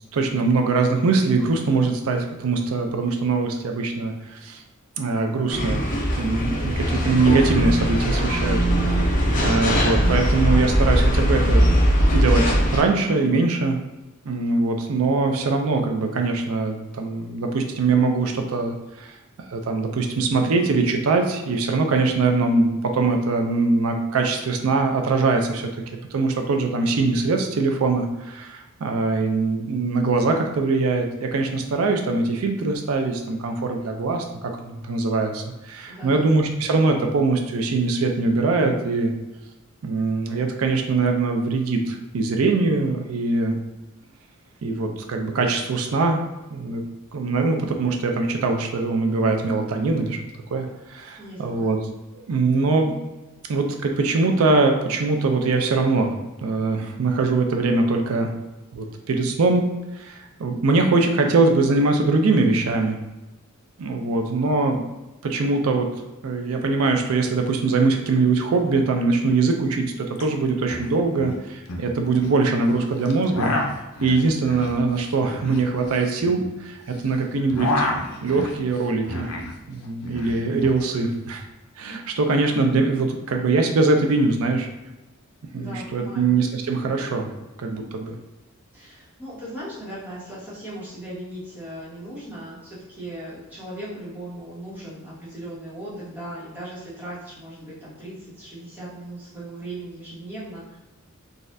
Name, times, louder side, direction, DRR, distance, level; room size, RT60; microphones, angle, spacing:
voice 1, 0.1-4.6 5.0-5.8 6.2-8.7 9.4-11.7 12.1-13.8 14.3-19.2 19.5-25.7 26.1-39.1 39.8-43.6 44.6-46.2 46.5-46.8 47.1-50.2 50.5-51.8 52.1-52.9 53.5-56.1 56.4-58.3 58.7-59.6 59.9-63.0 63.8-64.9 65.2-65.9 66.2-73.5 74.0-77.7 78.2-79.3 79.7-81.4 81.8-84.7 85.5-87.3 87.6-88.2, right 3 dB, 80° right, 4 dB, 0.4 m, -22 dB
sound 1, 5.5-12.8, equal, 40° left, 0.7 m, -20 dB
voice 2, 8.6-9.2 35.9-36.3 51.2-51.8 80.2-80.5 85.6-86.3 88.7-100.8, right 1 dB, 10° right, -10 dB, 1.2 m, -38 dB
sound 2, 70.1-70.2 70.5-70.9 71.2-72.4 73.0-77.0 77.3-79.6 79.8-80.8, left 2 dB, 90° left, 0.5 m, -29 dB
4.0 x 2.4 x 2.6 m, 1.1 s
head